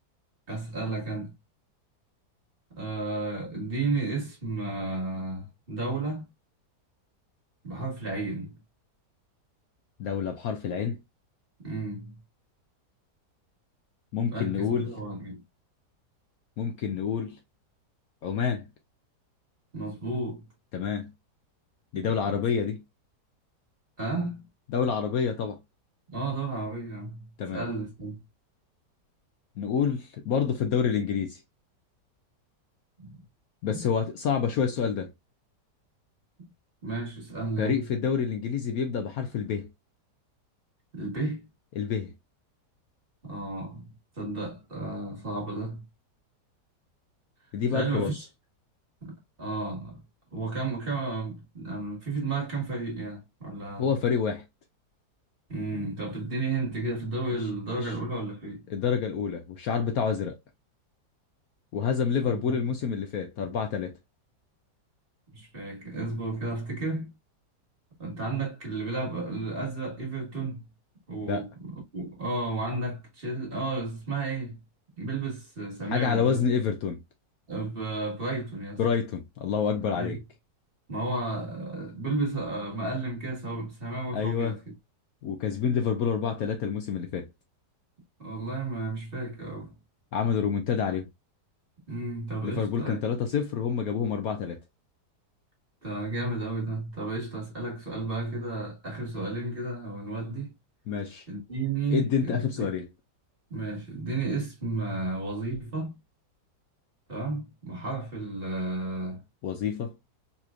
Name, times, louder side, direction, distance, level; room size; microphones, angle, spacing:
voice 1, 0.5-1.3 2.7-6.2 7.6-8.5 11.6-12.2 14.3-15.4 19.7-20.5 21.9-22.4 24.0-24.5 26.1-28.2 33.0-33.2 33.7-33.8 36.4-36.5 36.8-37.8 40.9-41.5 43.2-45.8 47.7-48.2 49.0-50.0 50.3-53.9 55.5-58.6 62.2-62.6 65.3-67.1 68.0-70.7 71.1-74.6 75.0-76.4 77.5-78.8 79.9-80.2 80.9-84.7 88.2-89.7 91.9-93.0 95.8-100.5 101.3-102.7 103.5-106.0 107.1-109.2, right 2 dB, 35° right, 1.7 m, -33 dB
voice 2, 10.0-11.0 14.1-14.9 16.6-17.4 18.2-18.7 20.7-21.1 21.9-22.8 24.7-25.6 27.4-27.6 29.6-31.4 33.6-35.1 37.6-39.7 41.8-42.1 47.5-48.1 53.8-54.4 57.8-57.9 58.7-60.4 61.7-64.0 71.3-71.5 75.9-77.0 78.8-80.2 84.1-84.6 85.2-87.3 90.1-91.1 92.4-94.6 100.9-101.3 101.9-102.9 109.4-110.0, left 6 dB, 70° left, 1.0 m, -28 dB
4.1 x 3.0 x 2.3 m
omnidirectional pair, 1.8 m